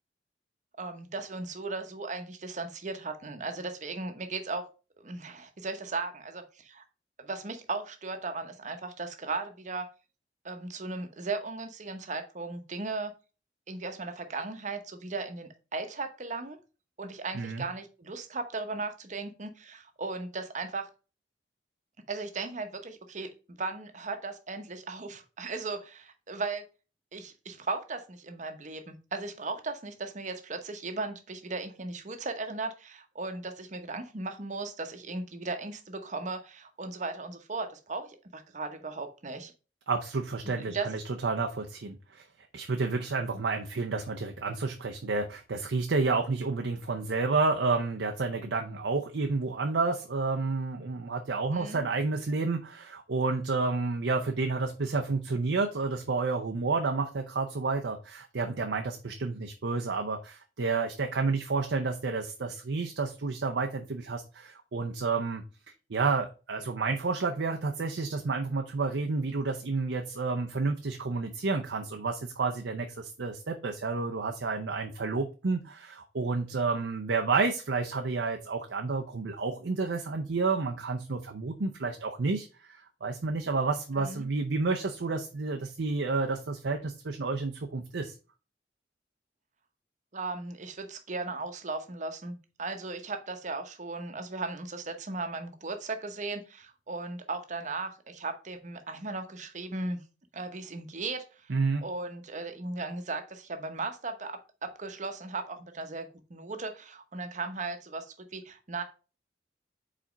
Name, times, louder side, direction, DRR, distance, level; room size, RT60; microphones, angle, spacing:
voice 1, 0.8-4.7 5.0-6.8 7.2-9.9 10.4-13.1 13.7-16.6 17.0-20.9 22.1-26.6 27.1-39.5 40.6-40.9 51.5-51.8 84.0-84.3 90.1-100.0 100.3-101.5 101.8-108.8, right 3 dB, 45° right, 7 dB, 0.9 m, -37 dB
voice 2, 39.9-42.2 42.5-65.4 65.9-88.1 101.5-101.8, right 3 dB, 85° right, 3 dB, 0.7 m, -30 dB
5.0 x 4.2 x 5.1 m, 0.33 s
head